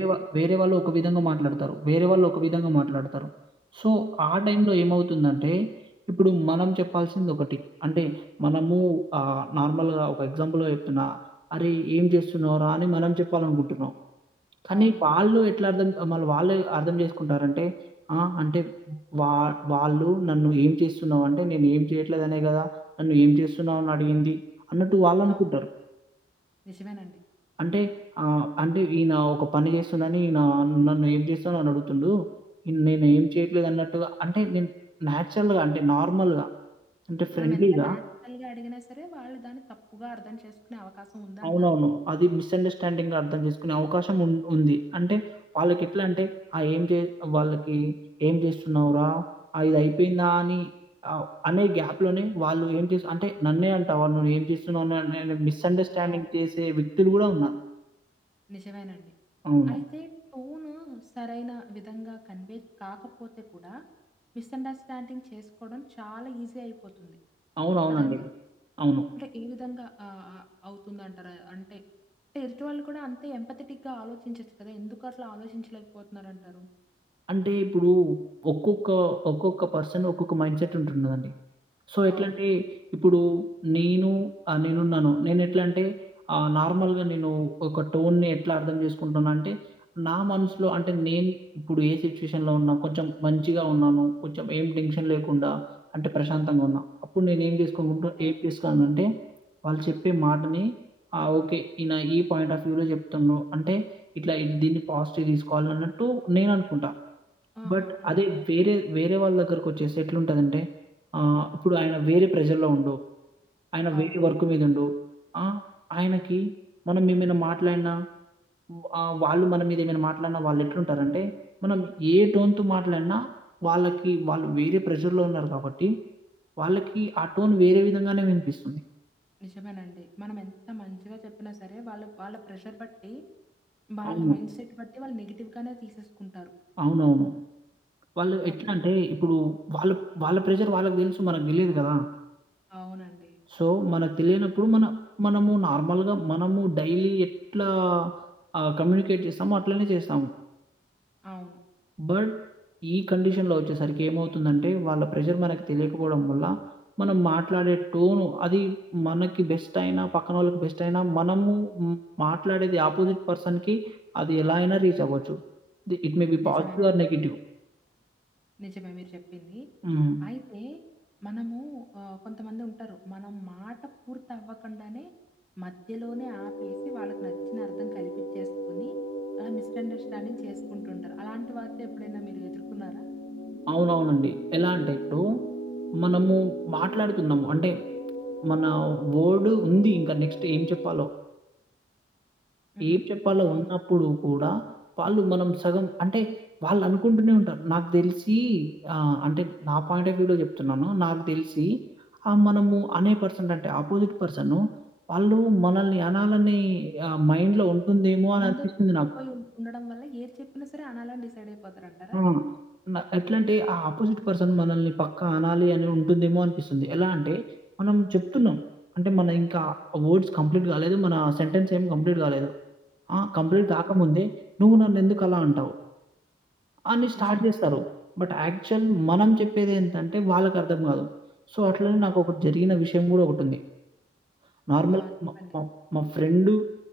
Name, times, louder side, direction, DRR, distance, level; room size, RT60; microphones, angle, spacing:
voice 1, 0.0-3.3 3.7-5.7 6.1-11.2 11.5-14.0 14.6-17.7 18.1-24.4 24.7-25.7 27.6-32.3 32.7-34.7 35.0-36.5 37.1-38.0 41.4-47.9 48.2-49.3 49.5-50.7 51.0-57.6 59.4-59.8 67.6-68.3 68.8-69.2 77.3-81.3 81.9-86.0 86.3-89.6 90.0-95.7 95.9-96.8 97.1-99.2 99.6-100.7 101.1-103.9 104.2-107.0 107.6-110.7 111.1-113.0 113.7-115.0 115.3-115.6 115.9-116.5 116.9-118.1 118.7-121.3 121.6-123.3 123.6-126.0 126.6-128.8 134.0-134.4 136.8-137.5 138.2-142.1 143.5-148.3 148.5-150.3 152.0-152.4 152.8-156.6 157.0-165.4 165.9-167.4 169.8-170.3 183.7-185.4 185.9-187.8 188.4-191.1 192.8-194.6 195.0-201.8 202.2-204.7 205.1-208.5 208.8-209.1 212.1-212.6 212.9-217.4 217.8-218.7 219.0-222.5 223.1-224.3 224.6-225.8 226.8-227.9 228.2-231.1 231.5-233.6 234.7-236.8, right 1 dB, 30° right, 9 dB, 0.9 m, -24 dB
voice 2, 14.7-15.0 25.3-25.5 26.6-27.2 37.4-41.7 56.0-56.2 58.5-59.1 59.7-63.8 64.3-67.2 67.9-68.3 69.2-71.8 72.3-76.7 82.0-82.4 98.2-98.4 107.5-108.5 113.9-114.2 129.4-133.2 133.9-136.5 138.4-138.9 142.7-143.4 151.2-151.6 166.4-166.9 168.6-169.7 170.2-170.8 171.2-175.1 175.6-179.0 179.4-183.0 192.7-193.1 193.4-193.7 208.4-208.7 209.0-212.2 219.5-219.7 223.7-223.9 227.1-227.5 232.1-232.3 234.9-235.6, equal, ahead, 3 dB, 2.9 m, -40 dB
sound 1, 176.0-191.0, right 1 dB, 50° left, 2.3 m, -36 dB
22.5 x 21.5 x 8.8 m, 0.92 s
head